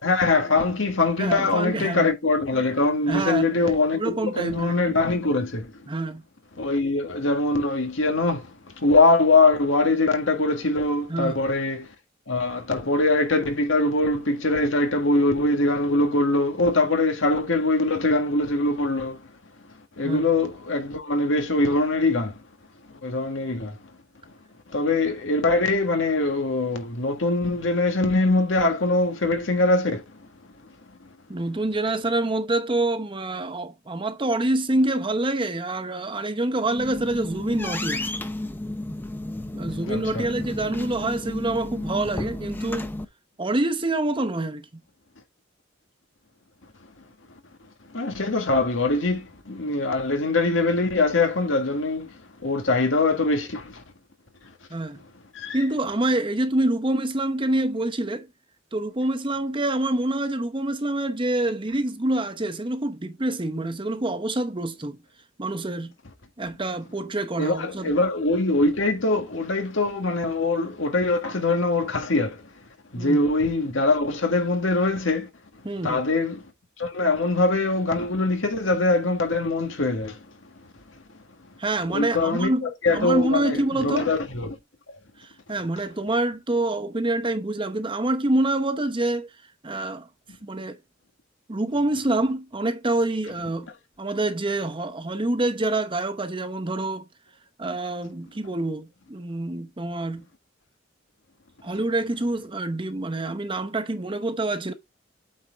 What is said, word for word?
হ্যাঁ, হ্যাঁ, ফাঙ্কি ফাঙ্কিটা হ্যাঁ, ফাঙ্কি অনেকটাই হ্যাঁ, কারেক্ট ওয়ার্ড বলা যায়। কারণ হ্যাঁ, রিসেন্টলি ও অনেক ওরকম টাইপের। ধরনের গানই করেছে। হ্যাঁ, ওই যেমন ওই কি যেন ওয়ার ওয়ার ওয়ারে যে গানটা করেছিল, হ্যাঁ, তারপরে আহ, তারপরে আরেকটা দীপিকার উপর পিকচারাইজড আরেকটা বই, ওই বইয়ে যে গানগুলো করলো, ও তারপরে শাহরুখের বইগুলোতে গানগুলো যেগুলো করলো, হ্যাঁ, এগুলো একদম মানে বেশ ওই ধরনেরই গান, ওই ধরনেরই গান। তবে এর বাইরে মানে ও, নতুন জেনারেশনের মধ্যে আর কোনো ফেভারিট সিঙ্গার আছে? নতুন জেনারেশনের মধ্যে তো আহ, অ- আমার তো অরিজিৎ সিংকে ভাল লাগে, আর আহ, আরেকজনকে ভাল লাগে, সেটা হচ্ছে জুবিন নটিয়াল। আর জুবিন আচ্ছা, নটিয়ালের যে গানগুলো হয় সেগুলো আমার খুব ভালো লাগে, কিন্তু অরিজিৎ সিং এর মতো নয় আর কি। হ্যাঁ, সে তো স্বাভাবিক। অরিজিৎ উম, আর লেজেন্ডারি লেভেলেই আছে এখন, যার জন্যই ওর চাহিদাও এত বেশি। হ্যাঁ, কিন্তু আমার এই যে তুমি রূপম ইসলামকে নিয়ে বলছিলে, তো রূপম ইসলামকে আমার মনে হয় যে রূপম ইসলামের যে লিরিক্স গুলো আছে সেগুলো খুব ডিপ্রেসিং, মানে সেগুলো খুব অবসাদগ্রস্ত মানুষের একটা পোর্ট্রে করা এবার অবসাদ। এবার ওই ওইটাই তো ওটাই তো মানে ওর ওটাই হচ্ছে ধরে নাও ওর খাসিয়াত, যে হুম, ওই যারা অবসাদের মধ্যে রয়েছে হুম, তাদের জন্য এমন ভাবে ও গানগুলো লিখেছে যাতে একদম তাদের মন ছুঁয়ে যায়। হ্যাঁ, এই মানে আমার কারণেই আজকে এত আমার মনে মানে হয় কি বলতো, জনতার ভিড়। হ্যাঁ মানে তোমার তো ওপিনিয়নটা আমি বুঝলাম, কিন্তু আমার কি মনে হয় বলতো যে আহ, মানে রূপম ইসলাম অনেকটা ওই আহ, আমাদের যে হ- হলিউডের যারা গায়ক আছে, যেমন ধরো আহ, কি বলবো, উম, তোমার হলিউডের কিছু আহ, ডি- মানে আমি নামটা ঠিক মনে করতে পারছি না,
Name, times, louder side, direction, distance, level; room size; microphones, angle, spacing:
voice 1, 0.0-5.7 6.6-11.9 12.3-19.2 20.0-22.3 23.0-23.8 24.7-30.0 39.9-40.3 47.9-52.1 52.4-53.8 55.4-55.6 67.4-72.4 72.9-75.3 75.8-76.4 76.8-80.2 81.9-84.6, left 2 dB, 85° left, 1.7 m, -22 dB
voice 2, 1.2-2.1 3.1-4.7 5.9-6.2 11.1-11.4 20.0-20.3 31.3-38.1 39.5-42.9 43.4-44.7 54.7-55.0 55.5-58.3 58.7-65.0 65.4-65.9 66.4-67.9 72.9-73.2 75.6-76.0 81.6-82.7 82.9-84.1 85.5-89.3 89.6-90.1 90.4-90.8 91.5-93.7 94.0-97.0 97.6-100.2 101.6-104.7, right 2 dB, 25° right, 0.9 m, -26 dB
sound 1, 36.5-43.0, left 1 dB, 10° left, 0.6 m, -32 dB
8.6 x 4.4 x 3.5 m
head